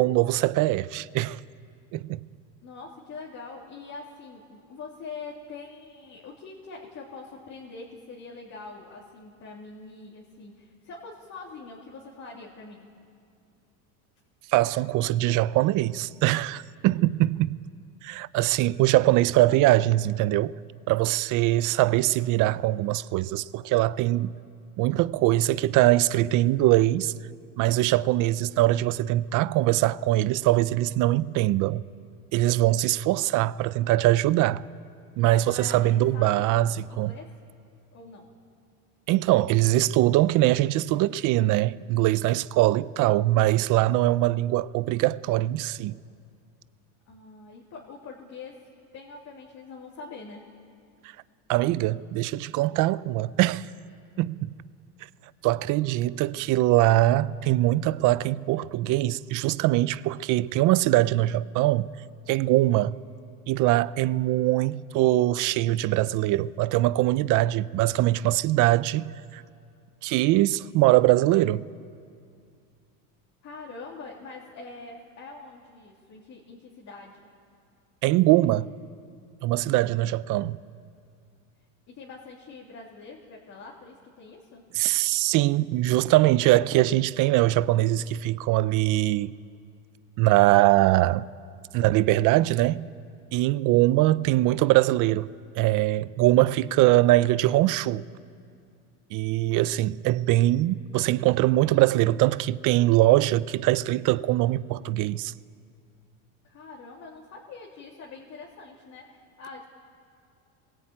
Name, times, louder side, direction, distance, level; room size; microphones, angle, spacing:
voice 1, 0.0-1.4 1.9-2.3 14.5-17.6 18.0-20.6 20.9-24.3 24.8-27.1 27.6-31.8 32.3-34.7 35.2-37.1 39.1-46.0 51.5-53.7 54.2-54.6 55.4-61.9 62.3-63.0 63.5-69.4 70.0-71.7 78.0-78.7 79.4-80.6 84.8-89.3 90.2-91.2 91.7-92.9 93.3-98.0 99.1-105.3, right 16 dB, 45° right, 0.7 m, -22 dB
voice 2, 2.6-12.9 35.3-36.6 36.9-37.3 37.9-38.3 47.1-48.6 48.9-50.5 73.4-77.3 81.9-84.6 106.4-109.7, left 4 dB, 35° left, 3.3 m, -44 dB
27.0 x 21.5 x 8.9 m
supercardioid pair, 135°, 44 cm